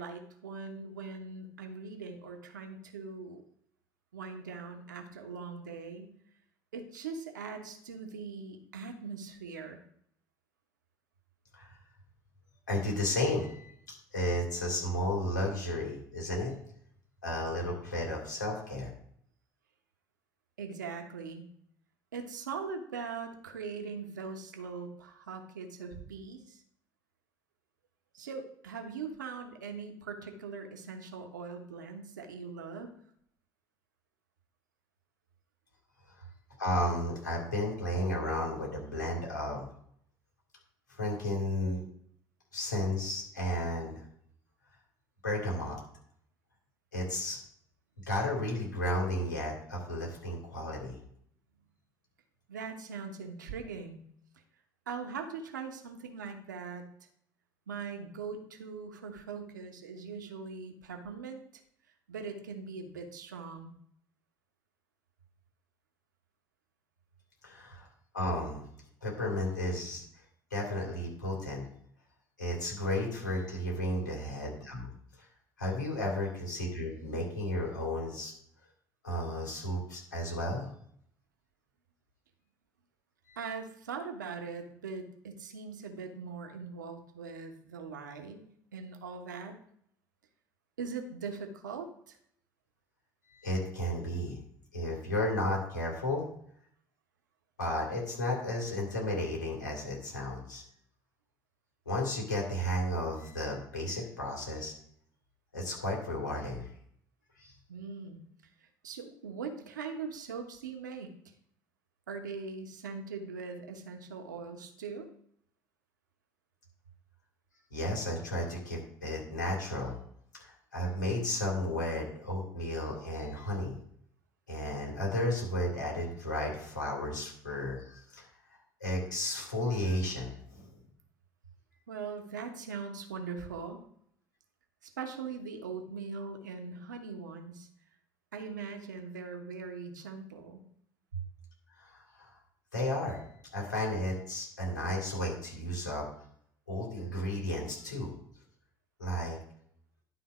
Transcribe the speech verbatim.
light one when I'm reading or trying to wind down after a long day. It just adds to the atmosphere. I do the same. It's a small luxury, isn't it? A little bit of self care. Exactly. It's all about creating those little pockets of peace. So, have you found any particular essential oil blends that you love? Um, I've been playing around with a blend of frankincense and bergamot. It's got a really grounding yet uplifting quality. That sounds intriguing. I'll have to try something like that. My go to for focus is usually peppermint, but it can be a bit strong. Um, Peppermint is definitely potent. It's great for clearing the head. Um, have you ever considered making your own s- uh, soups as well? I've thought about it, but it seems a bit more involved with the light and all that. Is it difficult? It can be, if you're not careful, but it's not as intimidating as it sounds. Once you get the hang of the basic process, it's quite rewarding. Hmm. So, what kind of soaps do you make? Are they scented with essential oils too? Yes, I try to keep it natural. I've made some with oatmeal and honey, and others with added dried flowers for exfoliation. Well, that sounds wonderful, especially the oatmeal and honey ones. I imagine they're very gentle. They are. I find it's a nice way to use up old ingredients too, like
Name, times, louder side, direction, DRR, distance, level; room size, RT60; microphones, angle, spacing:
voice 1, 0.0-3.4 4.1-6.1 6.7-9.8 20.6-21.4 22.1-26.6 28.1-32.9 52.5-54.0 54.9-56.8 57.7-61.4 62.1-63.7 83.4-89.6 90.8-92.2 107.7-108.2 108.6-111.2 112.1-115.1 131.9-133.8 134.8-137.7 138.3-140.6 141.1-141.2, right 5 dB, 85° right, 5 dB, 1.2 m, -41 dB
voice 2, 12.7-13.7 14.1-16.5 17.2-18.9 36.6-39.7 40.9-41.8 42.5-44.0 45.2-45.8 46.9-47.4 48.0-51.0 67.4-67.9 68.1-68.6 69.0-70.0 70.5-71.6 72.4-74.9 75.6-78.3 79.0-80.7 83.3-83.4 93.4-94.4 94.7-96.2 97.6-100.6 101.9-104.7 105.5-106.7 107.4-107.5 117.7-120.0 120.4-123.8 124.5-128.3 128.8-130.7 141.8-142.3 142.7-143.2 143.5-146.0 146.7-148.1 149.0-149.4, left 1 dB, 90° left, -2 dB, 2.8 m, -33 dB
11.5 x 3.9 x 5.1 m, 0.66 s
hypercardioid pair, 60°, 10 cm